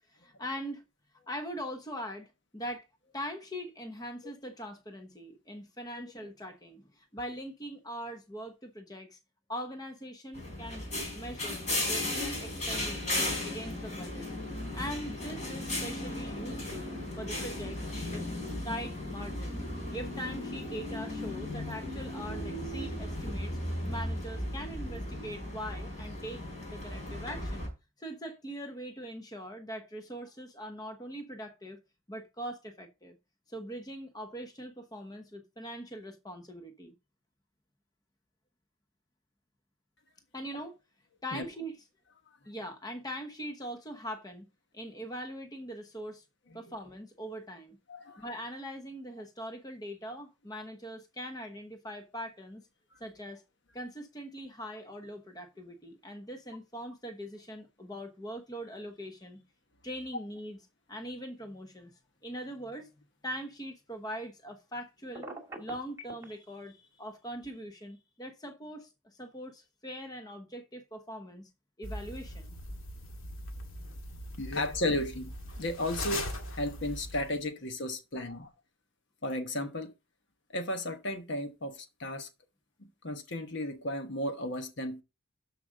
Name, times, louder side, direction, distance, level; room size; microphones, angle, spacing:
voice 1, 0.1-0.8 1.3-9.2 9.5-14.3 14.7-18.2 18.6-19.6 19.9-23.6 23.8-26.4 26.7-27.7 28.0-31.8 32.1-33.2 33.5-36.9 40.3-40.8 41.2-41.8 42.4-44.5 44.7-46.2 46.5-47.8 48.2-52.6 53.0-53.4 53.7-59.4 59.8-60.6 60.9-61.9 62.2-62.9 63.2-65.3 65.6-71.5 71.8-72.6, equal, 20° left, 1.0 m, -42 dB
sound 1, 10.3-27.7, left 1 dB, 35° left, 4.8 m, -36 dB
voice 2, 47.9-48.2 74.4-78.5 79.2-79.9 80.5-82.3 82.8-85.0, left 1 dB, 55° left, 1.2 m, -34 dB
Telephone, 65.1-66.3, right 1 dB, 15° right, 2.0 m, -42 dB
sound 2, 71.8-77.5, left 1 dB, 75° left, 1.9 m, -40 dB
13.0 x 5.1 x 3.7 m
head